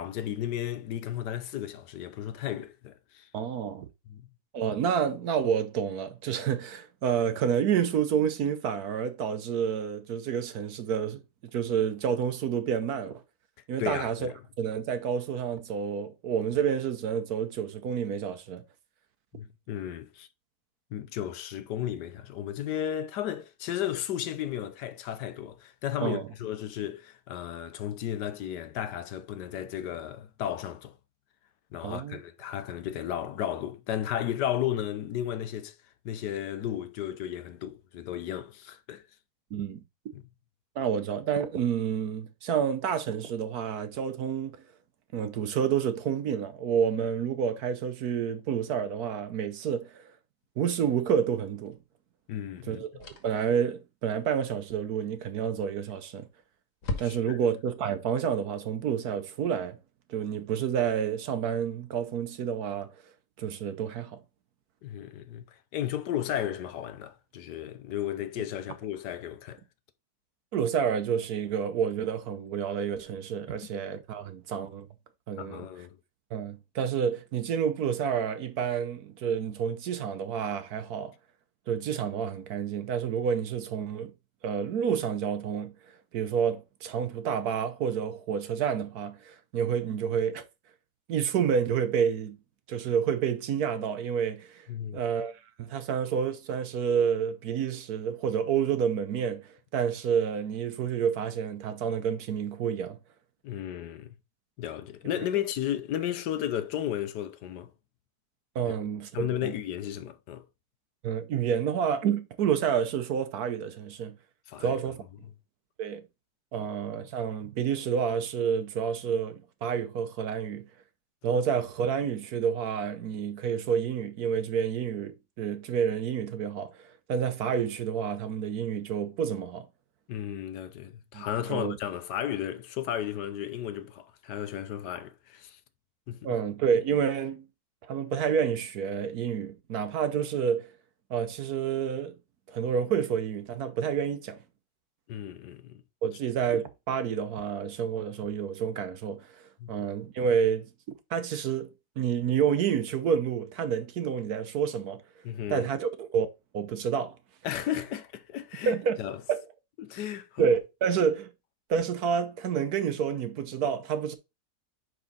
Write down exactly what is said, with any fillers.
我们这离那边离港口大概四个小时，也不是说太远。对，哦，哦，那那我懂了，就是呃，可能运输中心反而导致就是这个城市的就是交通速度变慢了，因为对呀，大卡车对呀，只能在高速上走，我们这边是只能走九十公里每小时。嗯嗯，九十公里每小时。我们这边他们其实这个速限并没有太差太多，但他们有人嗯，说就是呃，从几点到几点大卡车不能在这个道上走。然后他可哦，能他可能就得绕绕路，但他一绕路呢，另外那些那些路就就也很堵，所以都一样。嗯。那我知道，但嗯，像大城市的话，交通嗯堵车都是通病了。我们如果开车去布鲁塞尔的话，每次无时无刻都很堵，就是嗯嗯本来本来半个小时的路，你肯定要走一个小时。但是如果是反方向的话，从布鲁塞尔出来，就你不是在上班高峰期的话，就是都还好。嗯嗯嗯。哎，你说布鲁塞尔有什么好玩的？就是如果再介绍一下布鲁塞尔给我看。布鲁塞尔就是一个我觉得很无聊的一个城市，而且它很脏，很啊，嗯。但是你进入布鲁塞尔，一般就是你从机场的话还好，就是机场的话很干净。但是如果你是从呃陆上交通，比如说长途大巴或者火车站的话，你会你就会一出门你就会被就是会被惊讶到，因为嗯呃它虽然说算是比利时或者欧洲的门面。但是你一出去就发现它脏的跟贫民窟一样。嗯，了解。那那边其实那边说这个中文说得通吗？嗯，他们那边的语说不通。言是什么？嗯，嗯，语言的话，布鲁塞尔是说法语的城市，主法语。要说法。嗯对，呃，像比利时的话是主要是法语和荷兰语，然后在荷兰语区的话，你可以说英语，因为这边英语，呃，这边人英语特别好。但在法语区的话，他们的英语就不怎么好。嗯，了解。好像通常都就这样的。法语的说法语的地方，就是英文就不好，他都喜欢说法语。嗯，对，因为他们不太愿意学英语，哪怕就是，呃，其实很多人会说英语，但他不太愿意讲。嗯嗯我自己在巴黎的话，生活的时候有这种感受。嗯，因为他其实你你用英语去问路，他能听懂你在说什么，嗯哼，但他就说我不知道。笑死。好。对，但是但是他他能跟你说你不知道，他不知。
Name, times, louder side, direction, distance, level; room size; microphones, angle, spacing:
voice 1, 0.0-3.3 4.1-4.3 13.8-14.3 19.3-20.3 20.9-30.9 31.7-35.7 36.0-39.0 40.1-40.2 52.3-52.8 57.0-57.4 64.8-65.4 65.7-69.6 75.4-76.0 94.7-95.0 103.4-104.1 104.6-107.7 109.1-110.5 114.5-114.8 116.5-116.7 117.0-117.1 121.3-121.4 130.1-135.6 136.1-136.3 145.1-145.8 149.6-149.8 155.2-155.7 157.4-159.2 159.8-160.4, left 11 dB, 75° left, 1.3 m, -34 dB
voice 2, 3.3-3.9 4.5-11.2 11.5-13.2 13.7-18.6 26.0-26.3 31.8-32.2 39.5-39.8 40.8-44.6 45.1-50.0 50.6-51.8 52.7-56.3 57.0-59.8 60.1-62.9 63.4-64.2 70.5-74.9 75.3-75.7 76.3-81.1 81.7-84.1 84.4-85.7 86.1-90.4 91.1-92.4 92.7-94.6 94.9-99.5 99.7-103.0 108.5-109.5 111.0-114.2 114.6-115.0 115.8-116.0 116.5-120.7 121.2-129.7 131.1-131.8 136.2-137.4 137.9-140.7 141.1-142.2 142.5-144.4 146.0-151.7 152.0-155.0 155.5-156.3 156.5-157.1 158.7-159.0 159.3-159.4 160.4-161.3 161.7-164.2, right 7 dB, 65° right, 1.2 m, -29 dB
sound 1, 51.6-51.8 53.0-53.5 55.6-56.0 56.3-56.4 56.8-57.6, left 2 dB, 50° left, 1.6 m, -36 dB
5.7 x 5.3 x 3.9 m
omnidirectional pair, 1.8 m